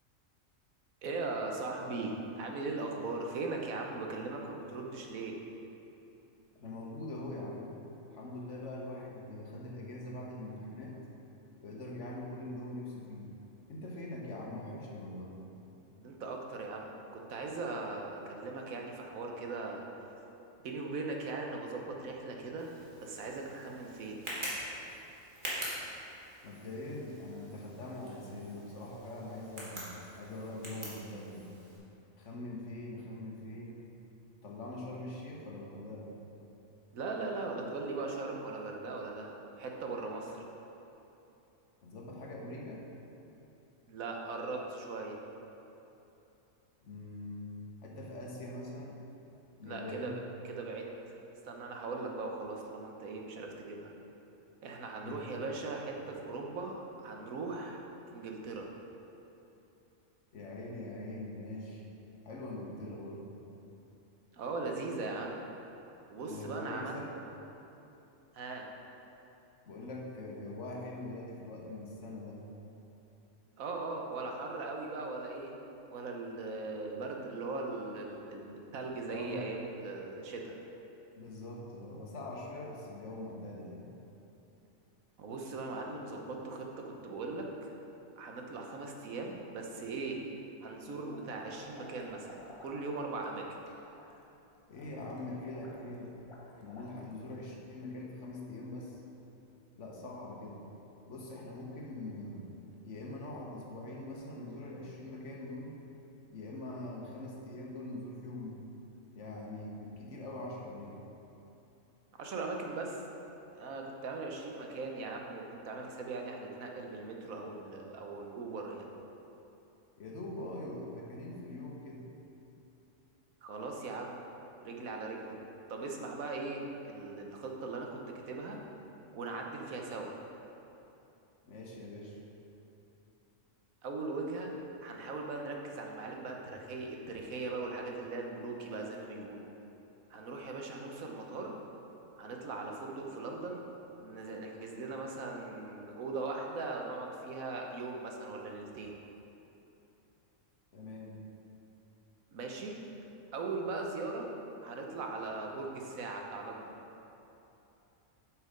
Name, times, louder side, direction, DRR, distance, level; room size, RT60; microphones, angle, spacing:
voice 1, 1.0-5.3 16.0-19.8 20.6-22.7 23.0-24.3 36.9-40.4 43.9-45.2 49.6-50.1 50.4-50.9 51.4-53.9 54.6-58.7 64.3-65.4 66.1-67.0 68.3-68.7 73.6-75.5 75.9-80.5 85.2-86.7 87.0-87.5 88.2-90.2 90.6-93.4 112.2-113.0 113.5-118.9 123.4-124.2 124.6-125.3 125.7-128.0 128.3-128.6 129.1-130.2 133.8-134.6 134.8-139.5 140.1-141.5 142.2-143.7 144.0-149.0 152.3-152.8 153.3-154.3 154.6-156.7, right 3 dB, 80° right, 1 dB, 1.4 m, -39 dB
voice 2, 6.5-7.7 8.1-11.0 11.6-13.3 13.7-15.3 26.4-31.5 32.2-33.9 34.4-36.1 41.8-42.9 46.8-47.5 47.8-49.0 49.6-50.2 55.0-55.6 60.3-61.8 62.2-63.3 66.3-67.1 69.7-72.4 79.1-79.5 81.2-83.9 94.7-96.1 96.5-99.0 99.8-100.7 101.1-102.5 102.8-105.7 106.3-108.6 109.1-111.0 120.0-122.1 131.4-132.2 150.7-151.2, left 1 dB, 60° left, -2 dB, 1.4 m, -43 dB
Tick, 22.6-31.8, right 1 dB, 40° right, 1.8 m, -44 dB
sound 1, 89.4-90.2 90.6-97.3, left 2 dB, 25° left, 1.0 m, -56 dB
7.8 x 6.2 x 5.1 m, 3.0 s
omnidirectional pair, 1.4 m